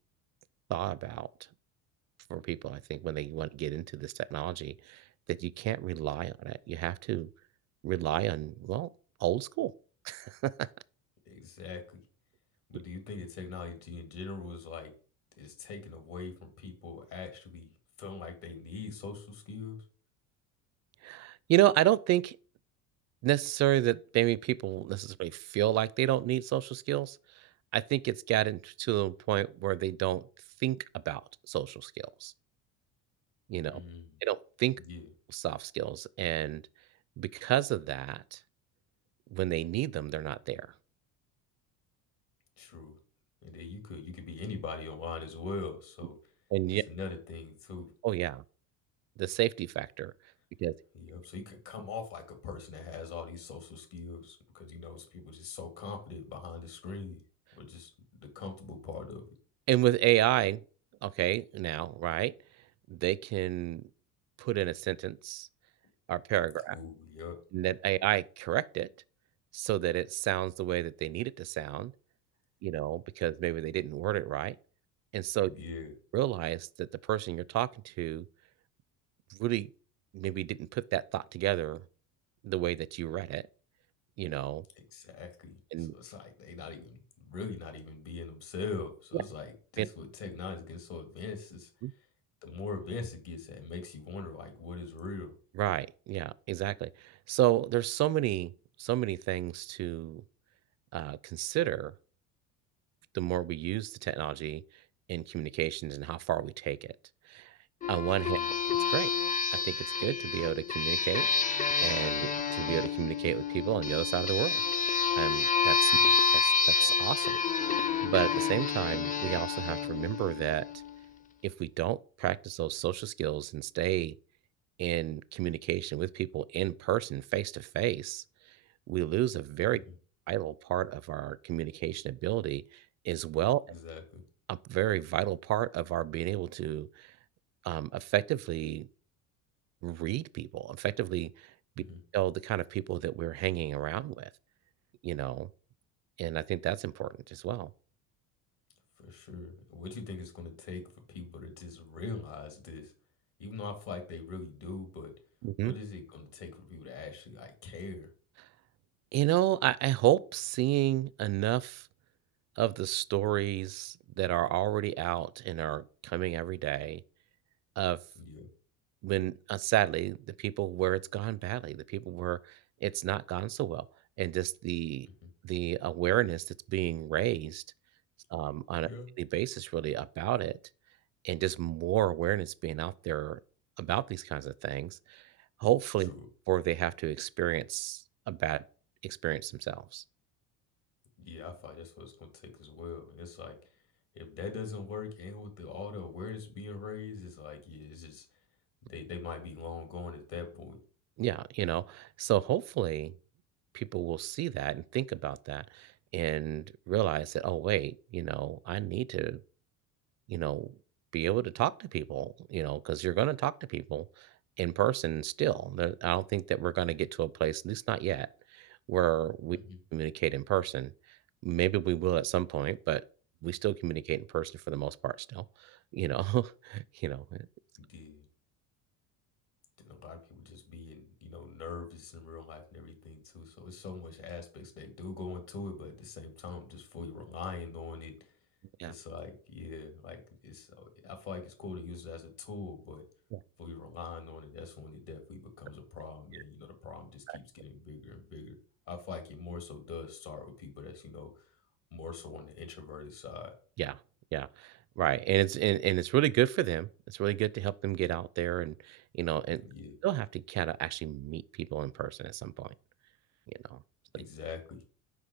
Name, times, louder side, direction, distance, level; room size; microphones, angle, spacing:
voice 1, 0.7-1.3 2.3-7.3 7.8-8.9 9.2-9.7 10.0-10.7 21.0-22.4 23.2-30.3 30.6-31.2 31.5-32.3 33.5-33.8 34.2-34.8 35.3-36.6 37.2-38.4 39.3-40.7 46.5-46.8 48.0-48.4 49.2-50.1 50.6-50.7 59.7-60.6 61.0-62.3 62.9-63.8 64.4-65.5 66.1-66.8 67.5-68.9 69.5-71.9 72.6-74.6 75.1-75.5 76.1-78.2 79.3-79.7 80.1-81.8 82.4-83.4 84.2-84.6 85.7-85.9 89.1-89.2 89.8-89.9 91.8-91.9 95.6-98.5 98.8-100.2 100.9-101.9 103.1-104.6 105.1-106.9 107.3-107.6 107.9-108.4 108.9-109.1 109.6-111.3 111.8-114.6 115.2-115.9 116.3-117.4 118.0-120.6 121.4-124.2 124.8-128.2 128.9-129.8 130.3-133.6 134.5-137.1 137.6-138.9 139.8-141.5 142.1-144.3 145.0-145.5 146.2-147.7 155.4-155.7 159.1-161.9 162.6-167.0 167.8-168.0 169.0-173.8 174.2-175.1 175.4-177.6 178.3-178.9 179.2-180.5 181.2-183.4 183.8-185.3 185.6-186.1 186.5-188.6 189.0-190.0 201.2-203.1 203.7-209.4 210.3-210.7 211.1-214.3 214.6-219.6 219.9-220.9 221.4-223.0 223.4-227.5 238.8-238.9 243.3-243.4 247.3-247.4 253.8-253.9 254.3-259.6 260.0-262.7 263.7-263.8, right 15 dB, 40° right, 0.4 m, -31 dB
voice 2, 11.3-12.0 12.7-14.9 15.4-17.7 18.0-19.8 33.7-34.1 34.8-35.1 42.6-43.0 43.4-46.2 46.7-47.9 50.9-57.2 57.6-57.9 58.2-59.2 66.7-67.4 75.4-75.9 84.9-91.7 92.4-95.4 108.3-108.6 115.9-116.1 129.9-130.0 133.7-134.2 141.8-142.0 149.0-150.8 151.1-152.9 153.4-155.1 155.6-158.1 168.2-168.5 178.8-179.1 186.1-186.2 191.2-193.6 194.1-198.3 198.9-200.8 219.5-219.8 227.8-228.3 229.8-238.1 238.8-243.0 243.6-248.5 248.9-251.5 251.9-253.5 259.6-260.0 264.2-264.8, left 4 dB, 70° left, 2.4 m, -42 dB
sound 1, 107.8-121.0, left 5 dB, 20° left, 0.5 m, -29 dB
6.1 x 4.8 x 5.0 m
hypercardioid pair, 80°, 42 cm